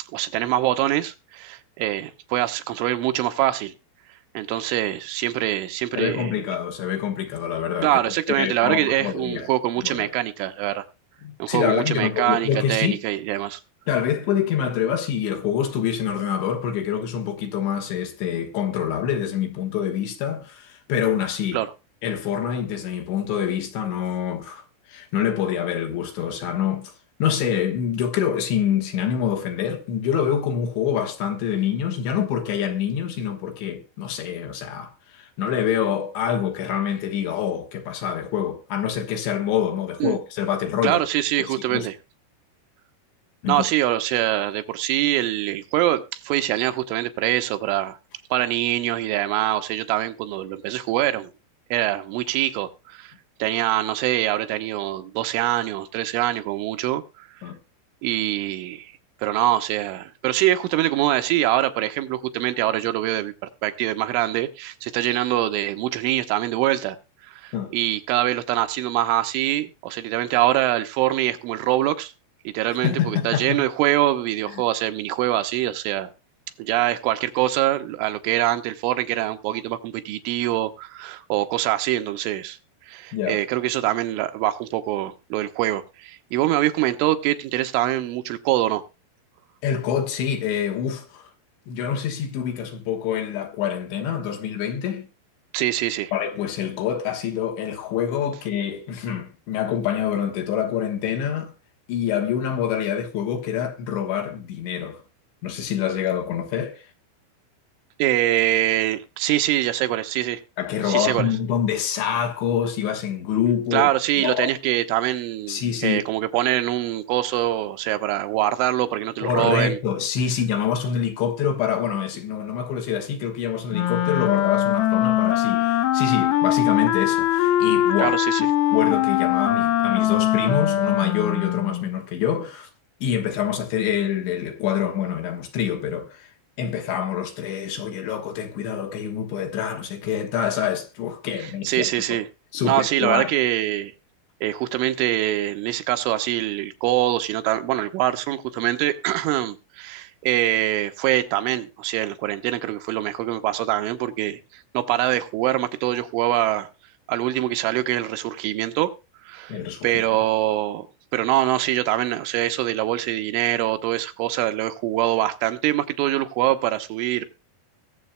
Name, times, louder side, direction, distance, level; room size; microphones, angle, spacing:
voice 1, 0.1-3.7 4.3-6.3 7.8-10.8 11.4-13.6 21.5-21.7 40.0-40.2 40.8-42.0 43.5-48.0 48.3-51.3 51.7-53.1 53.4-57.3 58.0-58.9 59.2-63.3 63.6-67.0 67.2-72.1 72.5-76.1 76.6-82.6 82.9-88.8 95.5-96.1 108.0-110.4 110.9-111.3 113.7-119.8 128.0-128.5 141.4-142.3 142.6-143.9 144.4-156.7 157.1-158.9 159.3-160.9 161.1-167.3, right 14 dB, 85° right, 3.2 m, -24 dB
voice 2, 6.0-9.5 9.8-10.1 11.2-13.0 13.9-21.6 22.0-24.6 24.9-26.9 27.2-41.0 41.4-41.9 43.4-43.6 57.4-57.6 67.5-67.7 72.8-73.6 83.1-83.4 89.6-91.3 91.7-95.1 96.1-101.5 101.9-105.0 105.4-106.9 110.6-113.9 114.2-114.5 115.5-116.0 119.2-128.2 128.7-132.7 133.0-136.3 136.6-142.2 142.5-143.3 159.5-159.9, left 9 dB, 70° left, 3.4 m, -26 dB
Wind instrument woodwind instrument, 123.7-131.9, left 13 dB, 90° left, 2.1 m, -21 dB
22.0 x 7.3 x 2.3 m
omnidirectional pair, 5.7 m